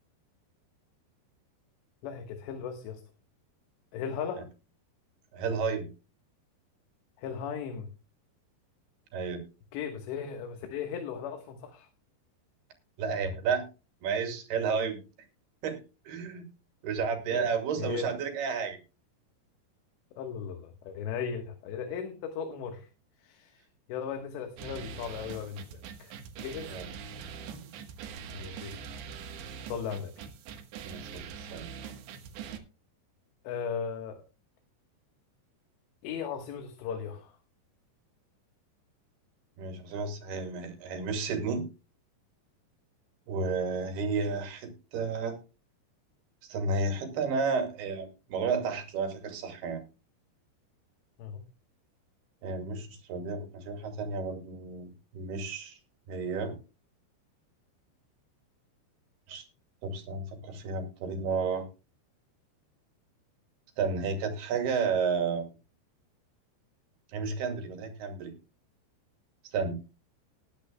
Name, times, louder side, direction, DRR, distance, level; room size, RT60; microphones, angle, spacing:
voice 1, 2.0-3.0 3.9-4.5 7.2-7.9 9.7-11.9 17.3-18.1 20.2-22.9 23.2-23.6 23.9-26.8 28.3-28.8 29.3-30.3 33.5-34.2 36.0-37.4 44.0-44.4 51.2-51.4, left 7 dB, 85° left, 5 dB, 3.6 m, -37 dB
voice 2, 5.3-5.9 9.1-9.4 13.0-13.7 14.0-15.0 15.6-15.8 16.1-16.4 16.8-18.8 26.7-26.9 27.4-27.7 30.8-31.7 39.6-41.7 43.3-45.4 46.4-49.8 52.4-55.8 56.1-56.6 59.3-59.5 59.8-61.7 63.8-65.5 67.1-68.3 69.5-69.8, right 5 dB, 65° right, 5 dB, 4.2 m, -32 dB
sound 1, 24.6-32.6, right 7 dB, 90° right, 3.6 m, -43 dB
20.5 x 10.5 x 2.2 m, 0.31 s
omnidirectional pair, 4.9 m